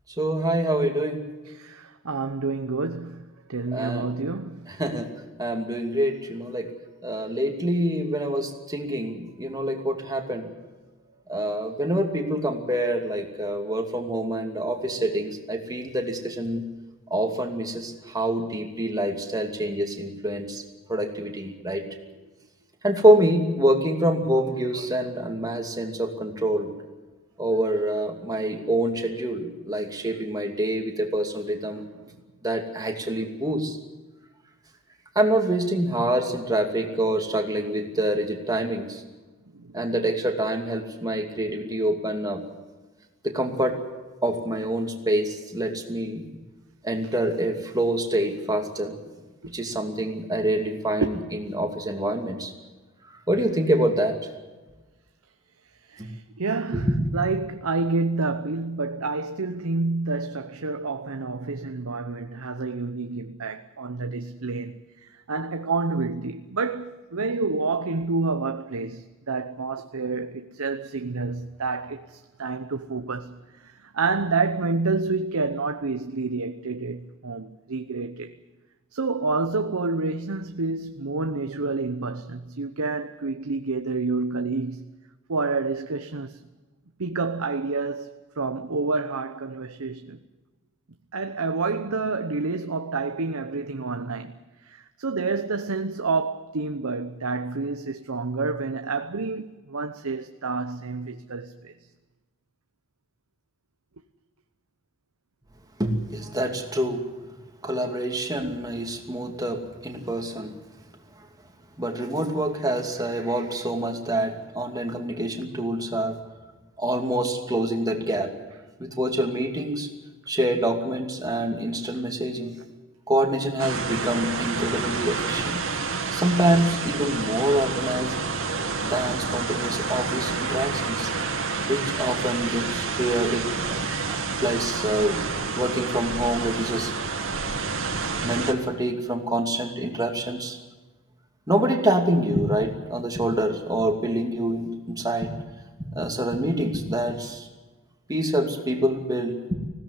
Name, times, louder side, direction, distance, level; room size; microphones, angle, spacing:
voice 1, 0.2-1.2 3.7-4.1 4.7-5.1 5.4-6.7 7.0-10.5 11.3-16.6 17.1-20.6 20.9-21.8 22.8-26.7 27.4-31.8 32.4-33.8 35.1-39.0 39.7-42.4 43.2-43.8 44.2-46.2 46.8-48.9 49.5-52.5 53.1-54.2 56.0-56.1 56.7-57.1 105.8-107.0 107.6-110.5 111.8-116.2 116.8-118.3 118.8-119.9 120.3-122.6 123.1-125.6 126.1-128.1 128.9-131.1 131.7-136.9 138.2-140.6 141.5-145.3 145.9-147.5 148.1-149.5, right 1 dB, 15° right, 2.6 m, -26 dB
voice 2, 1.5-4.7 31.8-32.1 39.5-39.7 49.4-49.5 51.0-51.1 55.9-56.9 57.1-64.7 65.0-78.3 78.9-84.8 85.3-86.4 87.0-90.2 91.1-94.4 94.6-101.7, right 3 dB, 85° right, 1.0 m, -28 dB
sound 1, 123.6-138.5, right 4 dB, 65° right, 2.5 m, -29 dB
19.5 x 17.0 x 9.7 m
head